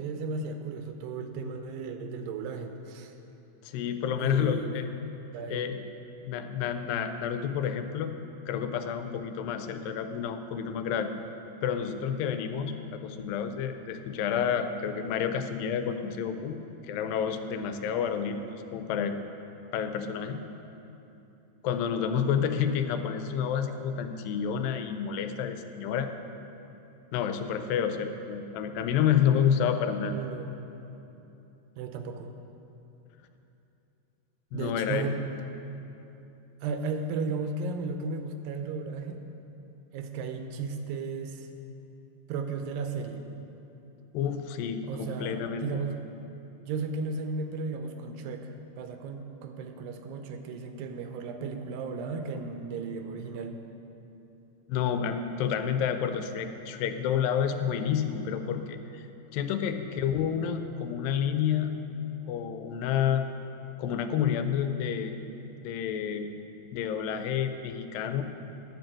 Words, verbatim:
Es demasiado curioso todo el tema de- del doblaje. Sí, por lo menos lo- eh, eh, Na- Na- Na- Naruto, por ejemplo, creo que pasaba un poquito más, ¿cierto? Era una, un poquito más grave. Pero nosotros que venimos acostumbrados de, de escuchar a, creo que Mario Castañeda cuando hace Goku, que era una voz demasiado varonil, incluso como para el, para el personaje, cuando nos damos cuenta que, que en japonés es una voz así como tan chillona y molesta de señora, no, es súper feo, ¿cierto? No, a mí, a mí no me, no me gustaba para nada. No, no, a mí tampoco. De No, era, hecho, hay- hay- pero digamos que a mí lo que me gusta del doblaje es que hay chistes propios de la serie. uff, sí, O sea, completamente. digamos, yo sé que no es anime, pero digamos con Shrek. Pasa con, con películas como Shrek que dicen que es mejor la película doblada que en el idioma original. No, am- totalmente de acuerdo. Shrek, Shrek doblado es buenísimo, pero porque siento que, que hubo una, como una línea o una, como una comunidad de, de, de, de doblaje mexicano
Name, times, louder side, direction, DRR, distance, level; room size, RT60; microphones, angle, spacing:
voice 1, 0.0-3.1 4.1-4.7 5.3-5.7 30.1-30.5 31.8-32.3 34.5-35.2 36.6-39.2 39.9-41.5 42.3-43.2 44.9-46.0 46.6-48.5 48.8-53.6, right 4 dB, 90° right, 6 dB, 2.4 m, -35 dB
voice 2, 3.6-4.9 5.5-5.8 6.2-8.1 8.5-11.1 11.6-16.5 16.9-19.2 19.7-20.4 21.6-26.1 27.1-30.2 34.5-35.1 44.1-45.8 54.7-59.1 59.3-61.7 62.3-63.2 63.8-65.1 65.6-66.3 66.7-68.2, left 8 dB, 90° left, 8 dB, 2.3 m, -29 dB
10.5 x 5.3 x 7.5 m, 3.0 s
omnidirectional pair, 3.9 m